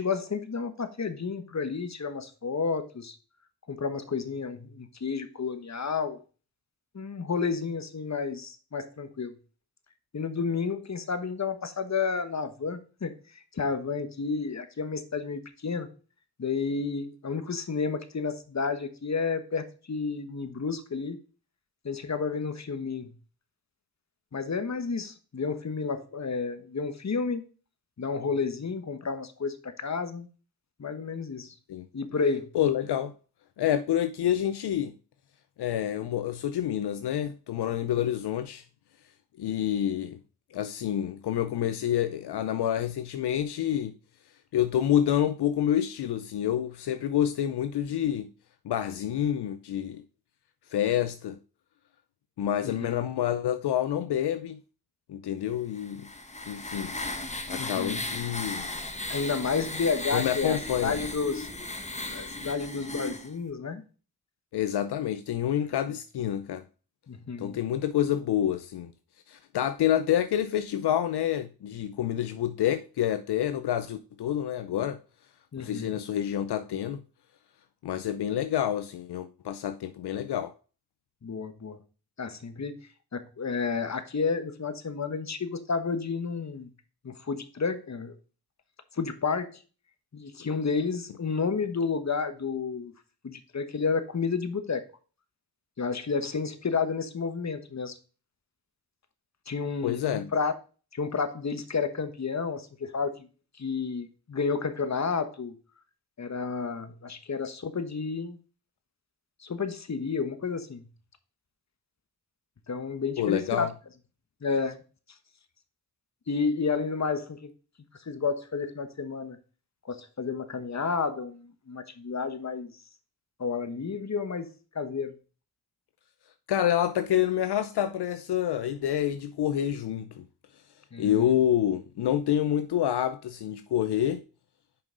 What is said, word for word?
gosta sempre de dar uma passeadinha por ali, tirar umas fotos, comprar umas coisinhas, um um queijo colonial, um rolezinho assim mais, mais tranquilo. E no domingo, quem sabe a gente dá uma passada na van, que a van aqui, aqui é uma cidade meio pequena, daí o único cinema que tem na cidade aqui é perto de Nibrusca ali, a gente acaba vendo um filminho. Mas é mais isso, ver um filme lá, é, ver um filme, dar um rolezinho, comprar umas coisas para casa, mais ou menos isso. Sim. E por aí? Pô, legal. É, por aqui a gente. É, eu, mo- eu sou de Minas, né? Tô morando em Belo Horizonte. E assim, como eu comecei a, a namorar recentemente, eu tô mudando um pouco o meu estilo, assim. Eu sempre gostei muito de barzinho, de festa, mas a minha Uhum. namorada atual não bebe, entendeu? E, enfim, acaba que Ainda mais não B H, me que é a acompanha. cidade dos, a cidade dos barzinhos, né? Exatamente, tem um em cada esquina, cara. Então Uhum. tem muita coisa boa, assim. Tá tendo até aquele festival, né, de comida de boteco, que é até no Brasil todo, né, agora. Não sei se aí na Uhum. sua região tá tendo, mas é bem legal, assim, é um passatempo bem legal. Boa, boa. Ah, sempre. É, aqui é, no final de semana a gente gostava de ir num, num food truck, eh, food park, e que um deles, o nome do lugar do food truck, ele era comida de boteco. Eu acho que deve ser inspirado nesse movimento mesmo. Tinha um, Pois um é. prato, tinha um prato deles que era campeão, assim, que eles falavam que, que ganhou o campeonato. Era, acho que era sopa de sopa de siri, alguma coisa assim. Então, bem Pô, diferenciado legal. mesmo. É, e, e além do mais, assim, o que, que vocês gostam de fazer no final de semana? Gostam de fazer uma caminhada, um- uma atividade mais ao ar livre ou mais caseiro? Cara, ela tá querendo me arrastar pra essa ideia aí de correr junto. Hum, Eu não tenho muito hábito, assim, de correr.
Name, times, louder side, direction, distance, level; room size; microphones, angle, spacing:
voice 1, 0.0-3.2 3.7-6.2 6.9-9.3 10.1-13.1 13.5-15.9 16.4-21.2 21.8-23.1 24.3-27.4 28.0-30.3 30.8-31.5 31.9-32.5 37.9-38.0 52.6-53.0 57.6-58.0 59.1-61.5 62.1-63.8 67.1-67.6 75.5-76.0 81.2-81.8 82.2-86.7 87.0-88.1 88.9-89.6 90.1-92.9 93.2-94.8 95.8-97.9 99.5-100.5 100.9-103.3 103.6-105.5 106.2-108.4 109.4-110.8 112.7-113.7 114.4-114.8 116.3-117.5 118.0-119.4 119.9-122.7 123.4-124.5 124.7-125.1 130.9-131.3, left 5 dB, 45° left, 1.3 m, -31 dB
voice 2, 32.5-33.1 33.6-34.9 35.6-38.6 39.4-40.2 40.5-43.9 44.5-48.3 48.6-50.0 50.7-51.4 52.4-54.6 55.1-56.1 56.5-56.9 57.5-58.7 60.1-61.0 64.5-66.6 67.4-68.9 69.3-75.0 75.6-77.0 77.8-80.5 99.8-100.3 113.2-113.7 126.5-130.2 131.0-134.2, left 10 dB, 75° left, 0.6 m, -28 dB
sound 1, 55.8-63.3, left 2 dB, 15° left, 1.3 m, -36 dB
6.9 x 5.4 x 3.8 m
cardioid pair, 55°, 40 cm